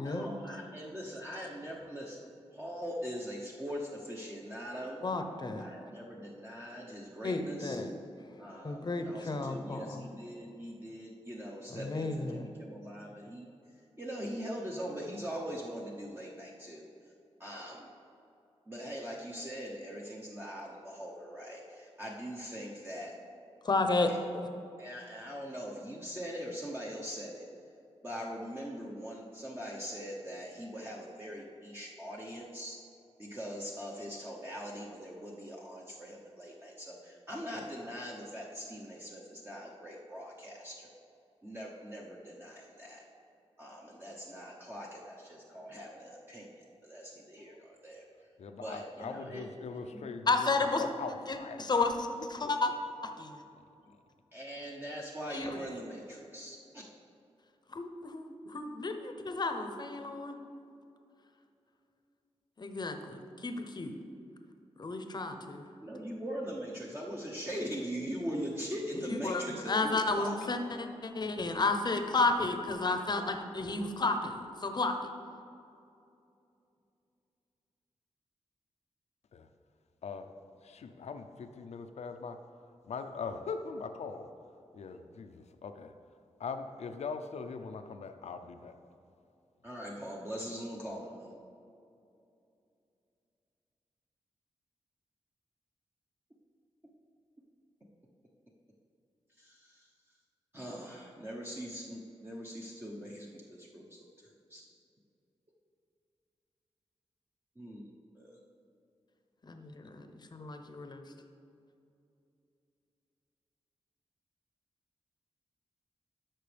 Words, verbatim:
No, I, and listen, I have never listen. Paul is a sports aficionado. Forte. I have never denied his greatness. Um, a great job, Paul. Yes, he did. He did. You know, step in for Jimmy Kimmel Live, but he, you know, he held his own. But he's always wanted to do late night too. Um, but hey, like you said, everything's in the eye of the beholder, right? I do think that. Clock it. And I, I don't know if you said it or somebody else said it. But I remember one somebody said that he would have a very niche audience because of his tonality, but there would be an audience for him at late night. So I'm not denying the fact that Stephen A. Smith is not a great broadcaster. Never, never denying that. Um, and that's not clocking. That's just called having an opinion. But that's neither here nor there. Yeah, but, but I, I would just illustrate. I said it was so it's clocking. And that's why you were in the Matrix. Didn't you just have a fan on? Exactly. Keep it cute. Or at least try to. No, you were in the Matrix. I wasn't shading you. You were legit in the you Matrix. Were, as I was saying, I said clock it because I felt like he was clocking. So clock it. Yeah. Uh, shoot, I'm fifteen minutes past my my uh my call. Yeah, Jesus. Okay. I'm, if y'all still here when I come back, I'll be back. All right, Paul. Blessings on the call. uh, never cease, never cease to amaze me this room sometimes. Hmm. I didn't hear that. You sounded like you were next.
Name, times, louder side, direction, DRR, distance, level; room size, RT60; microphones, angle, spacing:
voice 1, 0.0-5.0 5.6-7.8 8.4-17.1 17.4-17.9 18.7-23.1 24.1-24.4 24.8-27.5 28.0-32.8 33.2-40.9 41.4-43.0 43.6-48.0 48.6-50.1 54.3-56.9 65.8-70.3 89.6-91.3 99.4-100.2 100.5-104.6 107.6-108.4, equal, 20° right, -4 dB, 0.9 m, -42 dB
voice 2, 5.0-5.6 7.2-7.9 8.6-10.0 11.7-12.4 23.6-24.5 50.3-50.8 51.3-52.7 53.0-53.4 55.3-55.5 57.7-60.4 62.6-63.9 64.8-65.6 69.0-74.9 109.4-110.1 110.3-111.0, left 3 dB, 40° left, 6 dB, 0.8 m, -32 dB
voice 3, 48.4-50.5 50.8-51.7 52.4-52.5 79.3-79.5 80.0-80.3 80.6-82.4 82.9-84.3 84.7-85.9 86.4-88.7, left 5 dB, 80° left, 8 dB, 0.6 m, -41 dB
13.0 x 5.9 x 3.4 m, 2.7 s
wide cardioid pair, 90°, 11 cm